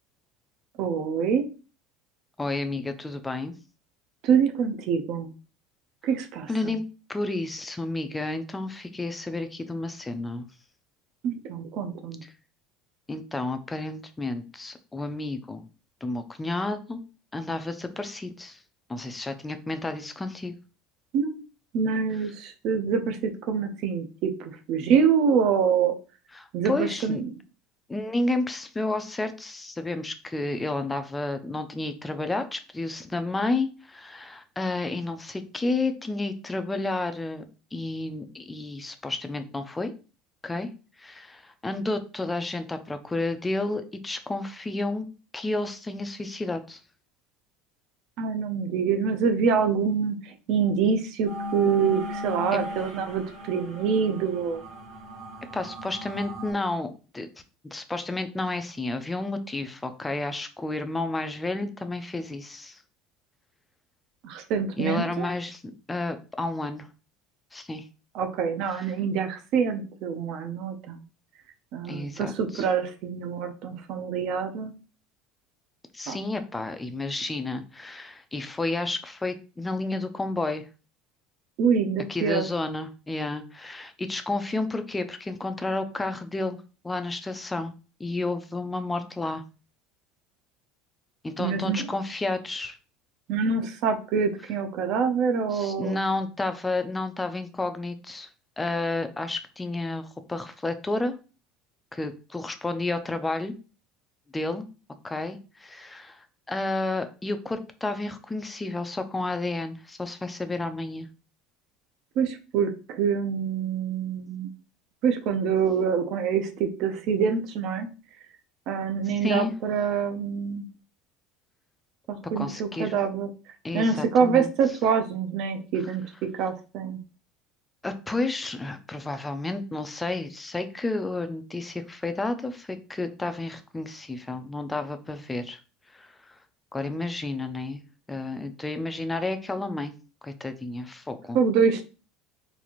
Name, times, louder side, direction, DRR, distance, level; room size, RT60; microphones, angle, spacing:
voice 1, 0.8-1.5 4.2-5.3 6.0-6.7 11.2-12.2 21.1-21.4 21.7-25.9 26.5-27.3 48.2-54.6 64.2-65.3 68.1-71.0 71.7-74.7 76.1-76.2 81.6-82.5 91.4-91.8 93.3-96.0 112.2-114.5 115.0-117.9 118.7-120.7 122.1-123.3 123.7-127.0 141.3-141.8, right 6 dB, 45° right, 7 dB, 0.5 m, -25 dB
voice 2, 2.4-3.5 6.5-6.8 7.1-10.5 13.1-15.6 16.0-17.0 17.3-18.6 18.9-20.5 26.3-27.2 27.9-37.4 37.7-39.9 40.4-40.7 41.0-45.0 45.3-46.8 52.5-52.6 55.5-57.3 57.6-62.8 64.8-65.6 65.9-66.9 67.5-67.9 68.7-68.8 71.9-72.7 75.9-80.6 82.1-86.6 86.8-87.7 88.0-89.4 91.2-92.8 95.5-98.3 98.6-101.1 101.9-103.5 104.3-104.7 105.0-111.1 119.2-119.5 122.4-122.9 123.6-124.5 127.8-135.6 135.9-136.4 136.7-137.8 138.1-139.9 140.2-141.4, left 2 dB, 10° left, 8 dB, 0.3 m, -31 dB
sound 1, 51.2-56.5, left 1 dB, 65° right, 1.3 m, -37 dB
3.9 x 2.5 x 2.9 m, 0.34 s
cardioid pair, 170°, 0 cm